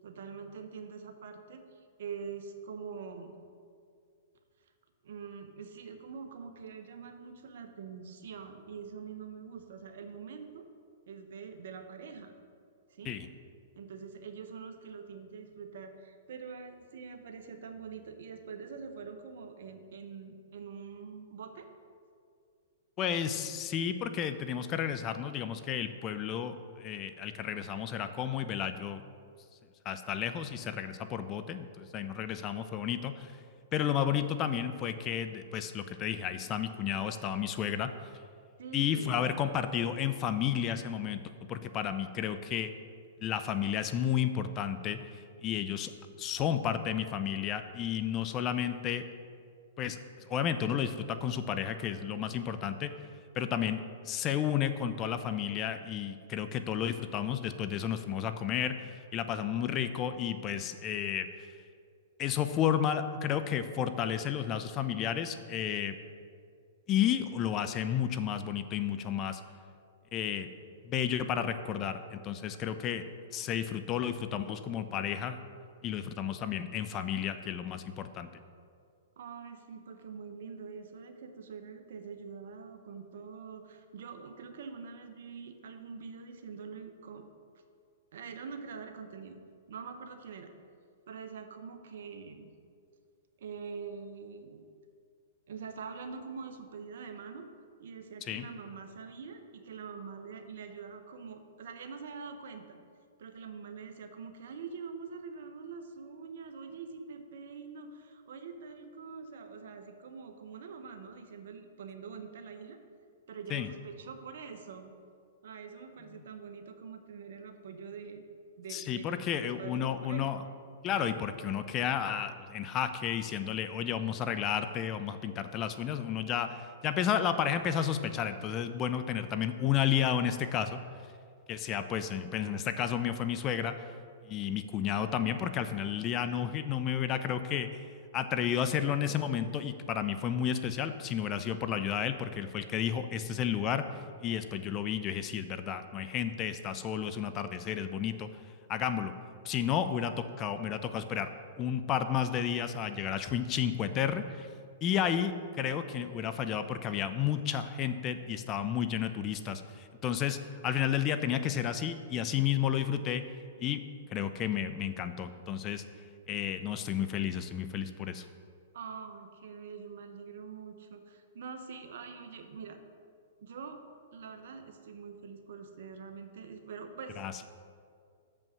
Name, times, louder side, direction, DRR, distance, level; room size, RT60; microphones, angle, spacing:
voice 1, 0.0-1.6 2.0-3.4 5.0-10.7 11.1-12.3 12.9-13.2 13.7-21.7 38.6-39.4 79.2-87.3 88.1-89.4 89.7-90.5 91.1-92.5 93.4-94.7 95.5-97.5 97.8-102.8 103.2-112.8 113.3-114.9 115.4-118.3 118.6-120.3 168.7-172.8 173.4-173.8 174.1-177.5, right 5 dB, 70° right, 7 dB, 0.8 m, -44 dB
voice 2, 23.0-29.0 29.9-33.3 33.7-37.9 38.7-41.2 41.5-42.7 43.2-45.0 45.4-45.9 46.2-49.1 49.8-50.0 50.3-52.9 53.4-61.5 62.2-66.0 66.9-69.4 70.1-70.5 70.8-73.0 73.3-75.4 75.8-78.3 98.3-98.5 113.5-113.7 118.7-120.4 120.8-130.8 131.5-133.7 134.2-137.9 138.1-148.3 148.7-149.1 149.4-151.3 151.6-154.5 154.8-160.4 160.6-163.2 163.6-163.8 164.1-165.8 166.3-168.3 177.2-177.3, left 9 dB, 30° left, 10 dB, 0.5 m, -32 dB
7.0 x 5.4 x 6.2 m, 2.3 s
hypercardioid pair, 125°, 0 cm